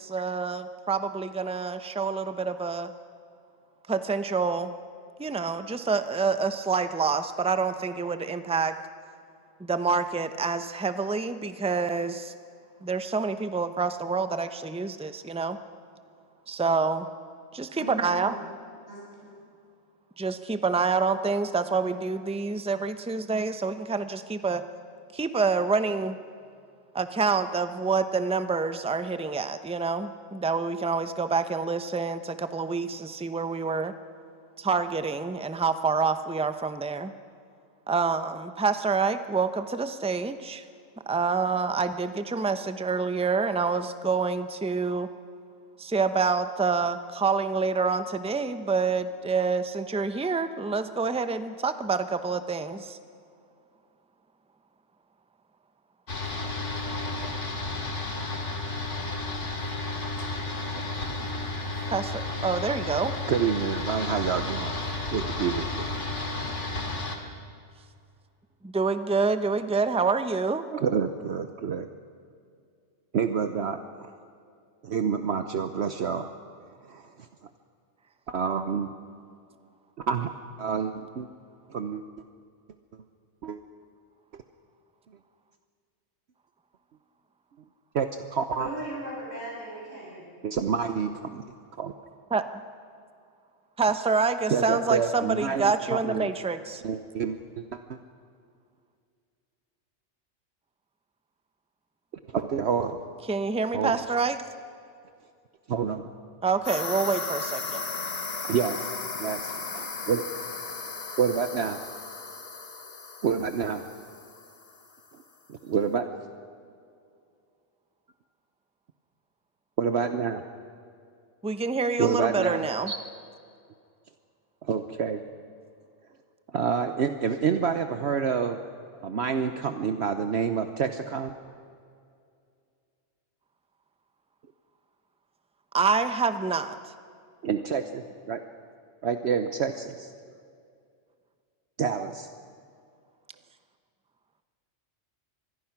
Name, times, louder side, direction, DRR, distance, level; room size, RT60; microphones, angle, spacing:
voice 1, 0.0-2.9 3.9-4.7 5.2-8.7 9.6-12.3 12.8-15.6 16.5-17.1 17.5-18.3 20.2-24.6 25.1-26.2 26.9-33.9 34.6-37.1 37.9-40.6 41.1-45.1 45.8-53.0 61.9-63.1 68.6-70.7 92.3-92.4 93.8-96.8 103.3-104.4 106.4-107.8 121.4-122.9 135.7-136.9, right 4 dB, 5° right, 10 dB, 0.7 m, -27 dB
voice 2, 17.8-18.4 18.9-19.4 88.6-90.3, right 1 dB, 35° right, -6 dB, 7.3 m, -38 dB
sound 1, 56.1-67.2, left 2 dB, 75° left, 2.5 m, -32 dB
voice 3, 63.3-64.8 65.1-65.9 70.7-71.9 73.1-73.8 74.8-76.3 76.9-77.1 78.3-78.9 80.0-81.3 81.7-82.0 83.4-83.6 87.9-88.7 90.4-91.4 91.8-91.9 94.5-96.3 96.8-98.0 102.3-103.0 103.7-104.0 105.7-106.0 108.4-110.2 111.2-111.8 113.2-113.8 115.5-116.1 119.8-120.4 122.0-123.0 124.6-125.2 126.5-128.6 129.0-131.4 137.4-138.4 139.0-140.1 141.8-142.3, right 6 dB, 65° right, 8 dB, 1.1 m, -28 dB
sound 2, 106.6-114.8, left 4 dB, 55° left, 1.8 m, -36 dB
26.0 x 20.5 x 6.0 m, 2.3 s
omnidirectional pair, 1.3 m